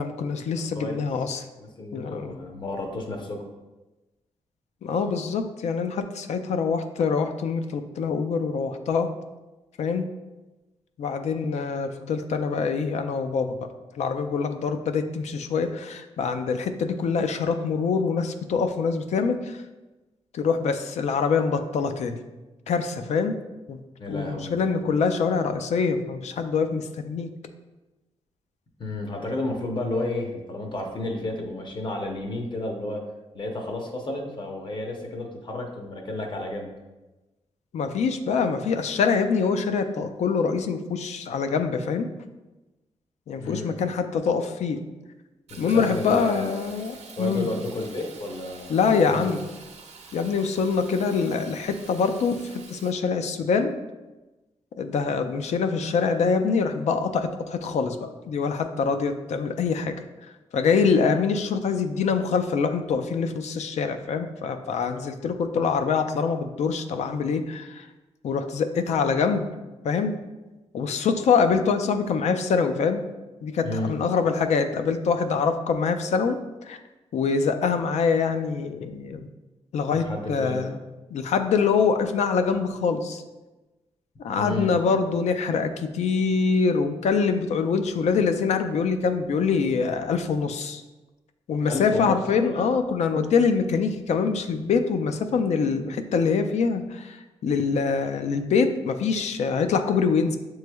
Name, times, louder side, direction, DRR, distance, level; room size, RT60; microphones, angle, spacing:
voice 1, 0.0-1.4 1.9-2.4 4.8-9.1 9.8-10.1 11.0-13.6 14.0-19.6 20.3-22.2 22.7-23.4 23.7-23.8 24.1-27.3 37.7-42.1 43.3-44.8 45.6-47.5 48.7-49.4 50.1-52.4 52.7-53.8 54.8-60.0 60.5-67.9 68.2-69.5 69.8-70.2 70.7-73.1 73.4-76.4 76.7-76.8 77.1-79.3 79.7-80.8 81.1-83.2 84.2-90.8 91.5-100.4, left 5 dB, 80° left, 7 dB, 0.4 m, -24 dB
voice 2, 0.7-1.0 1.6-3.5 24.0-24.6 28.8-33.0 33.3-36.7 43.4-43.9 45.5-46.5 47.0-49.4 73.6-74.0 79.9-80.6 84.4-84.8 91.6-92.8, left 1 dB, 45° left, 2 dB, 0.7 m, -32 dB
Fill (with liquid), 45.5-52.9, right 4 dB, 70° right, 0.6 m, -46 dB
7.6 x 3.1 x 2.2 m, 1.1 s
wide cardioid pair, 165°, 11 cm